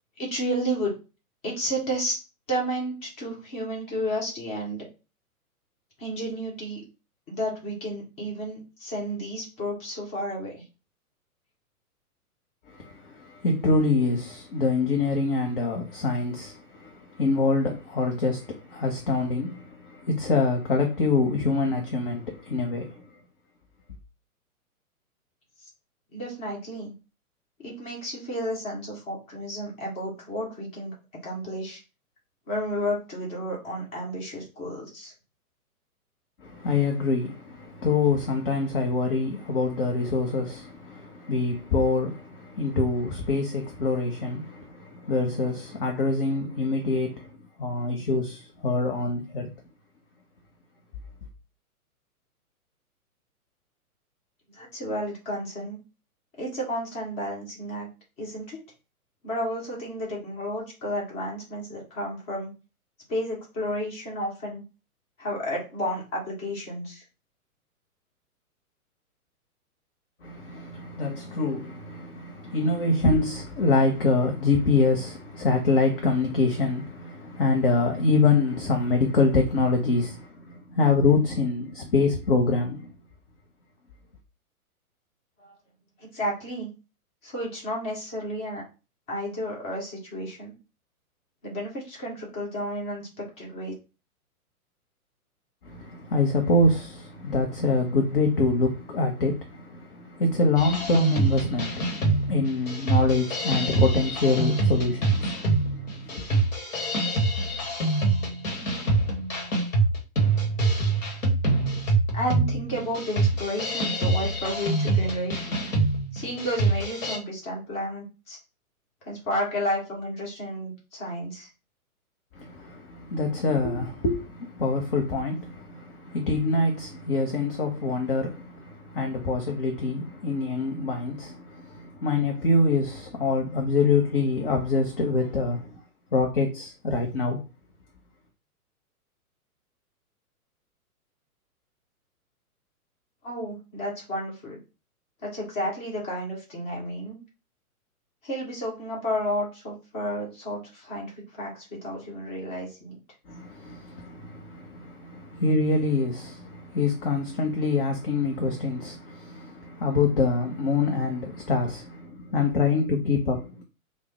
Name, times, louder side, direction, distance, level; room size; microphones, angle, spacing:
voice 1, 0.2-0.9 1.4-2.2 2.5-4.8 6.0-6.8 7.3-10.6 26.1-26.9 27.6-30.9 31.2-31.8 32.5-35.1 54.5-55.8 56.4-57.9 58.2-58.6 59.2-62.5 63.1-64.6 65.2-67.0 85.4-85.5 86.0-86.7 87.2-88.6 89.1-90.5 91.4-93.7 112.1-115.6 116.1-118.4 119.0-121.5 143.2-144.6 145.2-147.2 148.2-152.9, equal, 25° left, 1.2 m, -32 dB
voice 2, 12.7-23.1 36.4-49.5 70.2-82.9 95.6-106.2 122.3-135.8 136.1-137.4 153.3-163.6, left 3 dB, 40° left, 0.5 m, -25 dB
sound 1, 100.6-117.2, right 2 dB, 60° left, 1.1 m, -25 dB
3.2 x 2.0 x 2.8 m
figure-of-eight pair, 115°, 45 cm